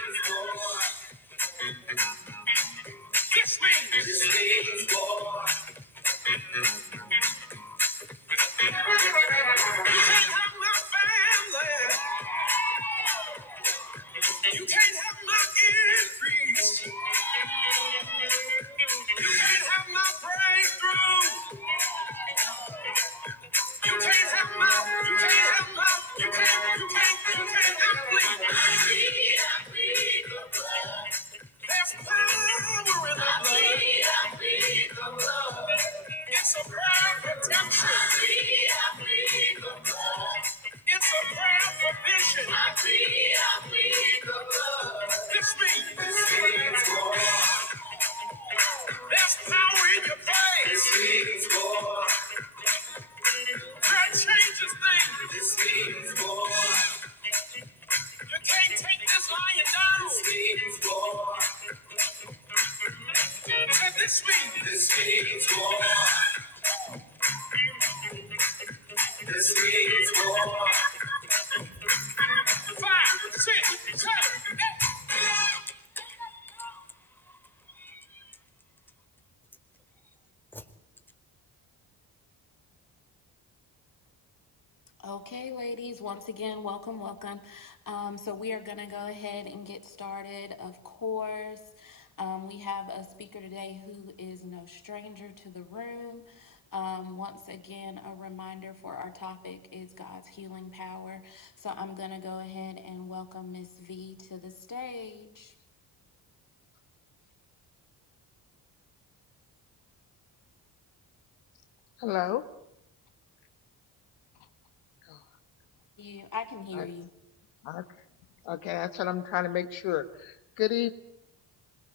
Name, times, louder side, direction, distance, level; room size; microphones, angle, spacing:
voice 1, 0.0-31.3 31.6-76.8 77.8-78.0 80.5-80.6, left 1 dB, 5° left, 4.3 m, -26 dB
voice 2, 85.0-105.5 116.0-117.1, left 5 dB, 45° left, 4.1 m, -39 dB
voice 3, 112.0-112.4 115.1-115.2 117.6-117.8 118.5-120.9, left 15 dB, 85° left, 1.3 m, -30 dB
26.0 x 22.0 x 9.7 m
supercardioid pair, 50°, 44 cm